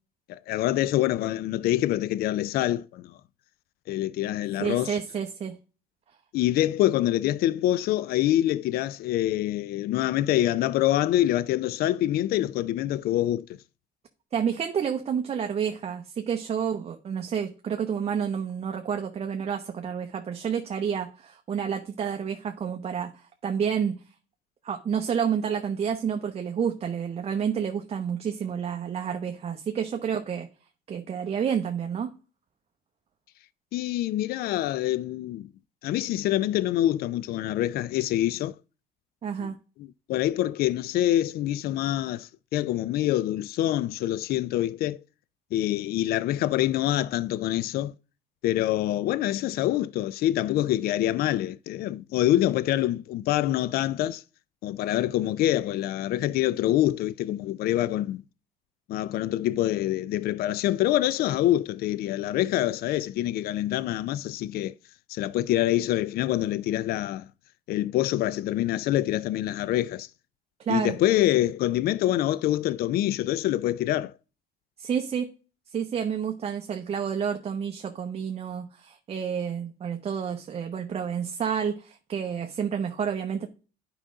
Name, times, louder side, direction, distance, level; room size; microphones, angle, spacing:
voice 1, 0.3-3.2 3.9-5.0 6.3-13.5 33.7-35.5 35.8-38.5 39.4-39.5 39.8-45.0 45.5-47.9 48.4-54.2 54.6-58.2 58.9-64.7 65.1-67.3 67.7-70.1 70.7-74.1, left 14 dB, 65° left, 0.4 m, -25 dB
voice 2, 4.6-5.6 14.3-24.0 24.6-30.5 30.9-32.1 39.2-39.6 70.6-71.0 74.8-75.3 75.7-83.5, right 7 dB, 40° right, 0.8 m, -29 dB
9.8 x 5.1 x 3.7 m
cardioid pair, 110°, 17 cm